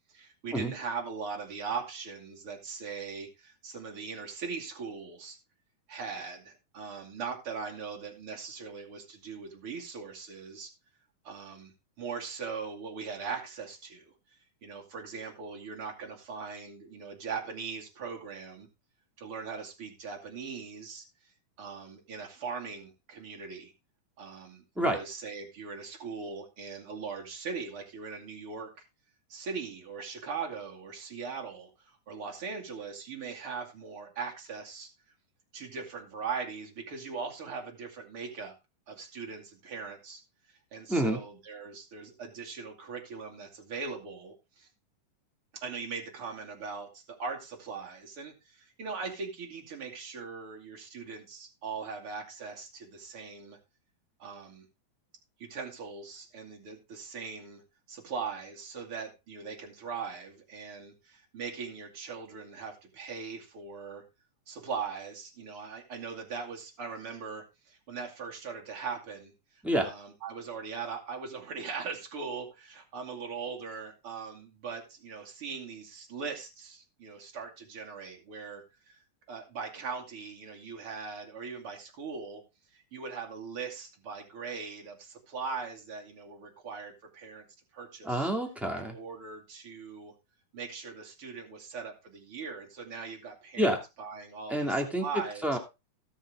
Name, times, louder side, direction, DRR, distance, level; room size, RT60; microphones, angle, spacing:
voice 1, 0.1-5.4 5.9-10.7 11.2-11.7 12.0-14.1 14.6-18.7 19.2-23.7 24.2-28.7 29.3-34.9 35.5-38.5 38.9-40.2 40.7-44.7 45.5-53.6 54.2-54.7 55.4-57.6 57.9-64.0 64.5-79.0 79.3-82.4 82.7-87.5 87.7-88.3 88.8-90.1 90.5-94.7 95.0-95.5, right 5 dB, 45° right, 1 dB, 3.2 m, -40 dB
voice 2, 88.0-88.9 93.6-93.8 94.5-95.6, right 1 dB, ahead, 3 dB, 1.7 m, -28 dB
17.5 x 6.0 x 3.6 m, 0.26 s
omnidirectional pair, 3.7 m